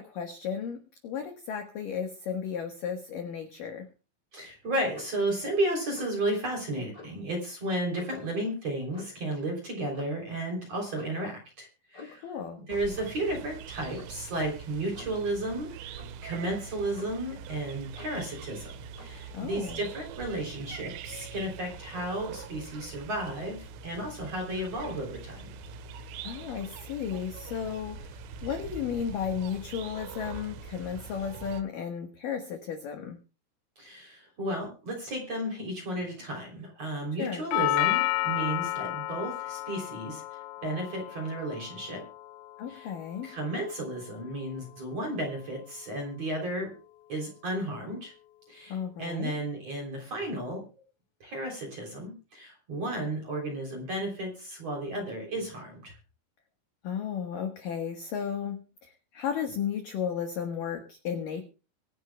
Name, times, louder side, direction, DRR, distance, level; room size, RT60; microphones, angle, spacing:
voice 1, 0.0-3.9 12.2-12.6 19.3-19.8 26.2-28.1 28.4-33.2 37.2-37.4 42.6-43.3 48.7-49.4 56.8-61.4, left 7 dB, 65° left, 5 dB, 2.4 m, -34 dB
voice 2, 4.3-18.7 19.0-25.5 33.8-42.0 42.7-42.9 43.2-46.7 47.1-48.1 48.5-50.6 51.2-56.0, right 1 dB, 35° right, 1 dB, 4.0 m, -33 dB
Clock, 4.9-5.2 5.9-6.2 6.9-7.2 7.9-8.3 8.9-9.2 9.9-10.2 10.9-11.3 11.9-12.3 12.9-13.3 14.0-14.2 14.9-15.2 16.0-16.2 16.9-17.3 18.0-18.2 19.0-19.2, left 3 dB, 25° left, 4.2 m, -50 dB
sound 1, 12.7-31.6, right 6 dB, 85° right, 3.6 m, -43 dB
Doorbell, 37.5-45.6, left 19 dB, 80° left, 2.8 m, -33 dB
24.5 x 11.0 x 2.3 m, 0.34 s
omnidirectional pair, 5.6 m